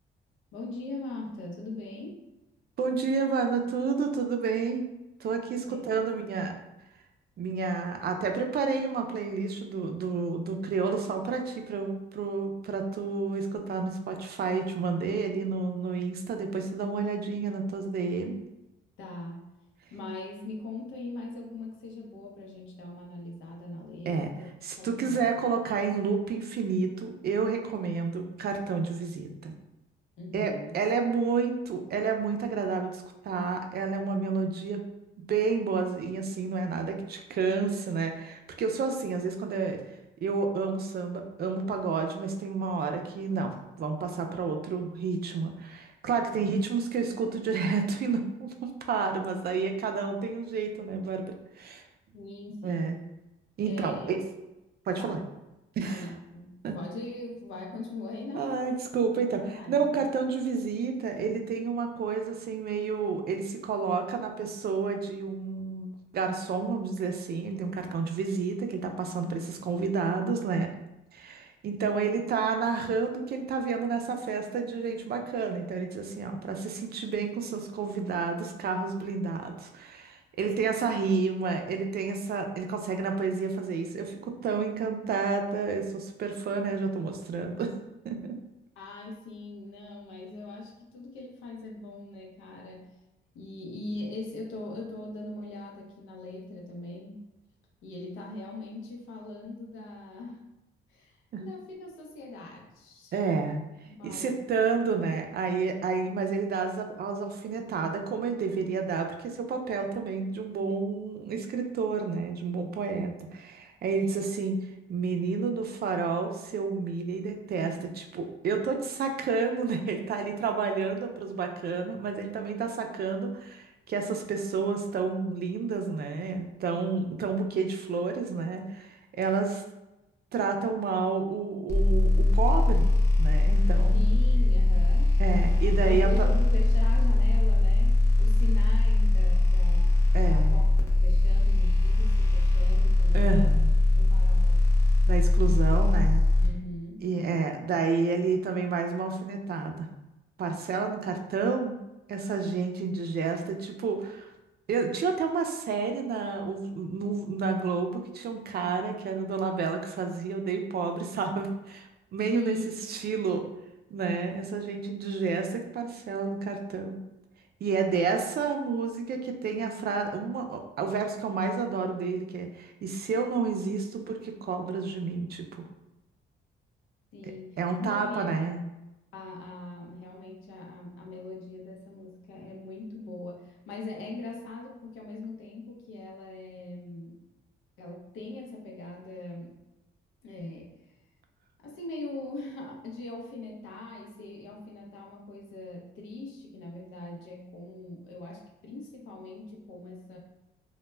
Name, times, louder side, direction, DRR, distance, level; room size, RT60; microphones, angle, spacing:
voice 1, 0.5-2.2 5.6-5.9 19.0-19.5 19.9-24.5 24.8-25.3 30.2-30.8 46.3-46.5 52.1-53.0 53.7-54.2 55.0-55.3 55.9-58.7 59.4-60.0 88.8-92.9 93.3-97.2 97.8-100.4 100.9-103.1 103.8-104.4 104.7-104.9 113.9-114.2 133.9-135.1 135.8-140.6 140.9-143.6 143.9-144.6 146.4-147.0 162.3-163.1 177.1-178.5 179.1-187.2 187.8-189.6 190.2-190.7 191.6-200.2, left 2 dB, 85° left, -1 dB, 0.7 m, -41 dB
voice 2, 2.8-4.9 5.2-6.6 7.4-18.4 24.1-24.3 24.6-29.5 30.3-34.8 35.2-39.8 40.2-51.3 51.6-51.8 52.6-53.0 53.6-54.2 54.9-55.2 55.8-56.1 56.6-56.8 58.3-70.7 71.1-87.7 88.0-88.4 101.3-101.4 103.1-103.6 104.0-114.6 114.9-129.6 130.3-132.9 133.2-134.0 135.2-136.3 140.1-140.6 143.1-143.7 145.1-146.2 147.0-149.9 150.4-151.8 152.1-154.3 154.7-162.6 162.9-163.4 163.9-167.0 167.6-175.7 177.6-178.6, right 5 dB, 50° right, 5 dB, 0.4 m, -30 dB
sound 1, 131.7-146.5, left 2 dB, 15° left, 0.5 m, -21 dB
2.2 x 2.1 x 3.2 m, 0.95 s
cardioid pair, 90°, 20 cm